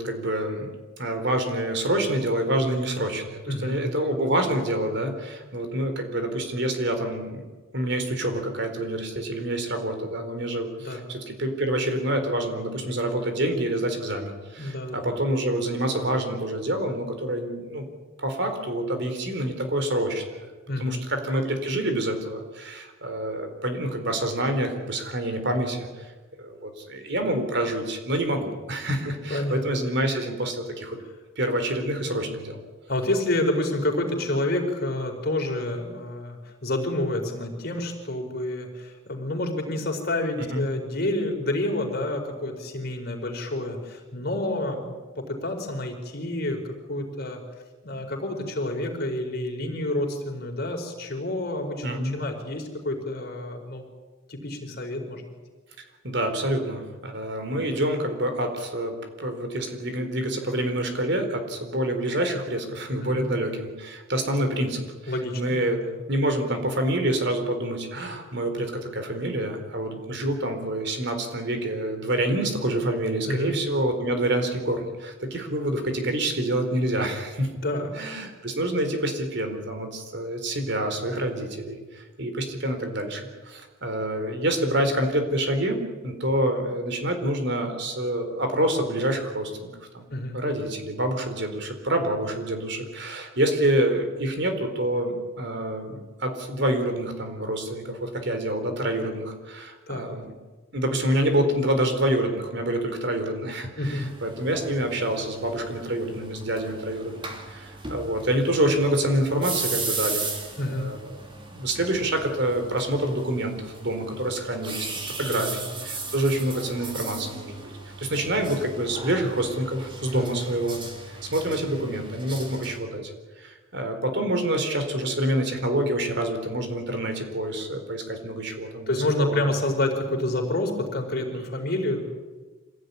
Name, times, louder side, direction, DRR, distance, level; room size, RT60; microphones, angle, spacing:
voice 1, 0.0-7.4 7.7-17.9 18.2-20.5 20.8-26.1 26.4-31.0 31.4-32.6 40.4-40.6 51.8-52.2 56.0-65.8 66.1-77.5 77.9-90.0 90.3-100.3 100.7-110.2 110.7-111.1 111.5-115.6 115.8-117.5 118.0-120.8 121.2-123.1 123.4-128.9 129.2-129.4, right 1 dB, 55° right, 6 dB, 4.2 m, -27 dB
voice 2, 3.5-3.9 10.8-11.1 14.6-15.1 20.7-21.1 29.3-29.6 32.9-46.6 46.9-47.4 47.8-53.8 54.3-55.2 63.0-63.3 65.1-65.5 65.8-65.9 73.3-73.5 77.6-77.9 90.1-90.4 99.9-100.2 103.8-104.1 110.6-110.9 115.2-115.7 120.1-120.5 128.9-132.0, left 1 dB, 50° left, 2 dB, 4.9 m, -28 dB
sound 1, 103.8-122.8, right 3 dB, 25° right, 3.4 m, -37 dB
26.0 x 17.0 x 9.8 m, 1.3 s
head